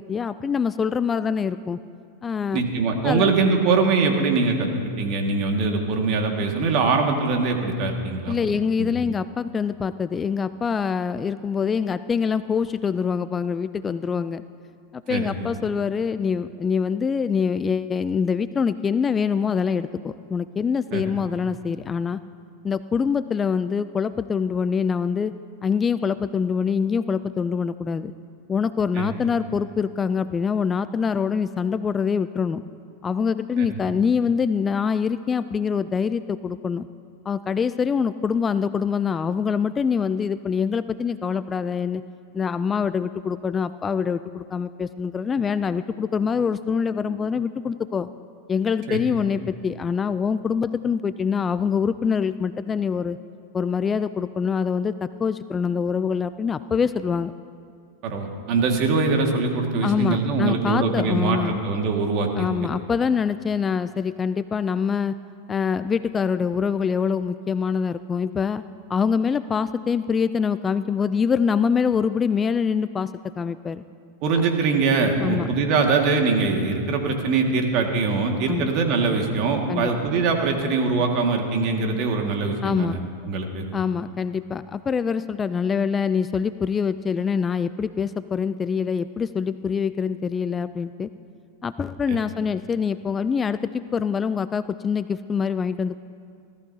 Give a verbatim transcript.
இல்லையா? அப்படின்னு நம்ம சொல்ற மாரி தானே இருக்கும். ஆ நிச்சயமா. அது உங்களுக்கு இந்த பொறுமைய எப்படி நீங்க கத்துக்கிட்டீங்க? நீங்க வந்து இது பொறுமையா தான் பேசணும். இல்ல ஆரம்பத்துல இருந்தே இப்படித்தான் இருக்கீங்களா? இல்ல எங்க இதுல எங்க அப்பாகிட்ட இருந்து பார்த்தது. எங்க அப்பா இருக்கும்போதே எங்க அத்தைங்கலாம் கோவிச்சுட்டு வந்துருவாங்கப்பா எங்க வீட்டுக்கு வந்துருவாங்க. அப்ப எங்க சரி, அப்பா சொல்லுவாரு, "நீ நீ வந்து நீ எ இந்த வீட்ல உனக்கு என்ன வேணுமோ அதெல்லாம் எடுத்துக்கோ. உனக்கு என்ன சரி, செய்யணுமோ அதெல்லாம் நான் செய்றேன். ஆனா, இந்த குடும்பத்தில வந்து குழப்பத்த உண்டு பண்ணி, நான் வந்து அங்கேயும் குழப்பத்த உண்டு பண்ணி, இங்கேயும் குழப்பத்த உண்டு பண்ணக்கூடாது. உனக்கு ஒரு சரி, நாத்தனார் பொறுப்பு இருக்காங்க அப்படின்னா, உன் நாத்தனாரோட நீ சண்டை போடுறதே விட்டுறணும். அவங்க கிட்ட நீ க சரி, நீ வந்து நான் இருக்கேன் அப்படிங்கிற ஒரு தைரியத்த குடுக்கணும். அவ கடைசி வரையும் உனக்கு குடும்பம் அந்த குடும்பம் தான். அவங்கள மட்டும் நீ வந்து இது பண்ணி எங்கள பத்தி நீ கவலைப்படாத. என்ன இந்த அம்மாவிட விட்டு குடுக்கணும், அப்பாவிட விட்டு குடுக்காம பேசணுங்கிறதெல்லாம் வேண்டாம். விட்டு குடுக்குற மாரி ஒரு சூழ்நிலை வரும்போதுனா விட்டு குடுத்துக்கோ. எங்களுக்கு சரி, தெரியும் உன்னைய பத்தி. ஆனா, உன் குடும்பத்துக்குன்னு போயிட்டீன்னா, அவங்க உறுப்பினர்களுக்கு மட்டும் தான் நீ ஒரு ஒரு மரியாதை குடுக்கணும். அத வந்து தக்க வச்சுக்கணும் அந்த உறவுகள அப்படின்னு அப்பவே சொல்லுவாங்க. பரவால்ல. அந்த சிறு வயதில சொல்லிக் குடுத்த ஆமா. விஷயங்கள் தான் நான் உங்களுக்கு இவ்வளவு பார்த்தேன். பெரிய ஆ. மாற்றத்த வந்து ஆமா. உருவாக்கியிருக்கு. அப்பதான் நெனச்சேன் நான் சரி கண்டிப்பா நம்ம அ வீட்டுக்காரருடைய உறவுகள் எவ்வளவு முக்கியமானதா இருக்கும். இப்ப அவங்க மேல பாசத்தையும், பிரியத்தையும் நம்ம காமிக்கும்போது, இவர் நம்ம மேல ஒருபடி மேல நின்னு பாசத்த காமிப்பாரு. புரிஞ்சுக்கிறீங்க. ஆமா, புதிதா அதாவது நீங்க இருக்கிற பிரச்சனைய தீர்க்காட்டியும், ஆமா. தீர்க்கிறது நல்ல விஷயம். ப கண்டிப்பா. புதிதா பிரச்சனைய உருவாக்காம இருக்கீங்கங்கிறதே ஒரு நல்ல விஷயம் ஆமா, தானே உங்களுக்கு. ஆமா. கண்டிப்பா. அப்புறம் இவரு சொல்றாரு, "நல்ல வேளை நீ சொல்லி புரிய வச்ச. இல்லன்னா நான் எப்படி பேச போறேன்னு தெரியல. எப்படி சொல்லி புரிய வைக்கிறேன்னு தெரியல." அப்படின்ட்டு. அப்புறம் சரி. நான் சொன்னேன், "சரி நீங்க போங்க." "நீ அடுத்த ட்ரிப் வரும்போதெல்லாம் உங்க அக்காவுக்கு ஒரு சின்ன கிஃப்ட் மாரி வாங்கிட்டு வந்து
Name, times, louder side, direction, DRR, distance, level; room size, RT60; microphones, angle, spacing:
voice 1, 0.1-1.8 2.2-2.6 3.0-3.3 8.3-14.4 14.9-22.2 22.6-25.3 25.6-28.1 28.5-32.6 33.0-36.9 37.3-42.0 42.3-48.1 48.5-53.2 53.5-57.3 59.8-61.6 62.4-65.2 65.5-68.6 68.9-73.8 75.2-75.5 78.5-78.7 79.7-79.9 82.6-83.0 83.7-91.1 91.6-96.0, left 6 dB, 20° left, 14 dB, 0.3 m, -24 dB
voice 2, 2.5-4.7 5.0-8.4 8.8-8.9 15.1-15.3 20.9-21.0 29.0-29.1 33.6-33.7 48.9-49.0 58.0-62.5 74.2-83.0 83.2-83.6, right 4 dB, 50° right, 2 dB, 1.9 m, -22 dB
18.0 x 14.0 x 2.8 m, 2.2 s
hypercardioid pair, 100°, 0 cm